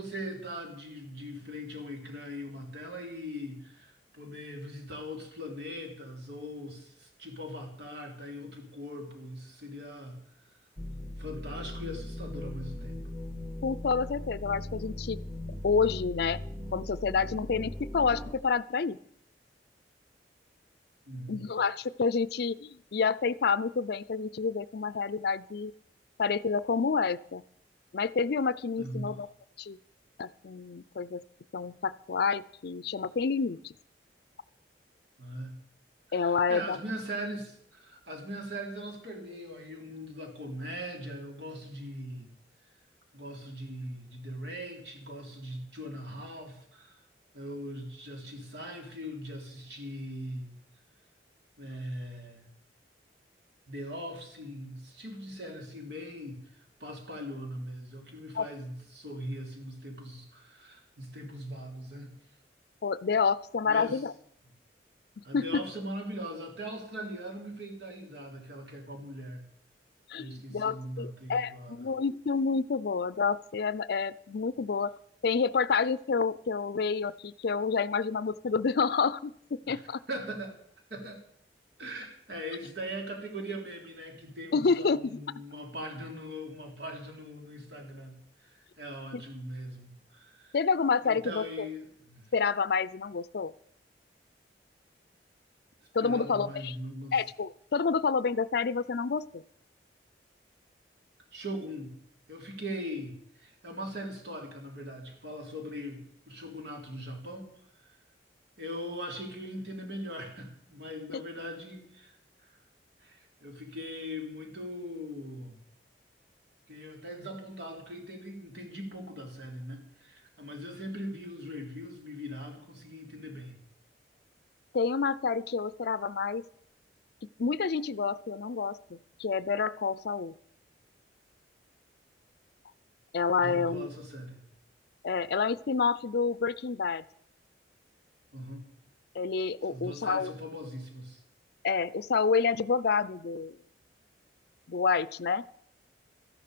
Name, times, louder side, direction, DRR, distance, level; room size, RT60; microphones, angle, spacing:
voice 1, 0.0-10.2 11.2-13.0 21.1-21.4 28.8-29.1 35.2-35.5 36.1-42.3 43.1-47.0 47.3-50.6 51.6-52.5 53.7-62.1 63.7-64.0 65.2-69.5 70.2-71.8 79.6-80.6 80.9-81.2 81.8-90.6 91.0-92.2 96.0-97.2 101.3-102.0 102.3-107.5 107.8-108.0 108.6-112.2 112.4-112.6 113.0-115.6 116.7-123.6 133.4-134.4 138.3-138.6 139.7-141.2, equal, 70° right, 2 dB, 3.5 m, -40 dB
sound 1, 10.8-18.3, left 1 dB, 5° left, 1.0 m, -39 dB
voice 2, 13.6-15.2 15.6-16.4 16.7-19.0 21.3-25.7 26.2-27.4 27.9-29.3 29.6-29.8 30.2-31.2 31.5-33.7 36.1-36.8 58.3-58.5 62.8-64.1 65.3-65.6 70.1-74.9 75.2-80.0 84.5-85.2 89.1-89.2 90.5-91.7 92.3-93.5 95.9-96.8 97.1-99.4 111.1-111.2 124.7-126.4 127.4-130.3 133.1-133.9 135.0-137.0 139.1-140.3 141.6-143.6 144.7-145.4, left 5 dB, 65° left, 18 dB, 0.5 m, -29 dB
13.5 x 11.0 x 6.7 m, 0.66 s
head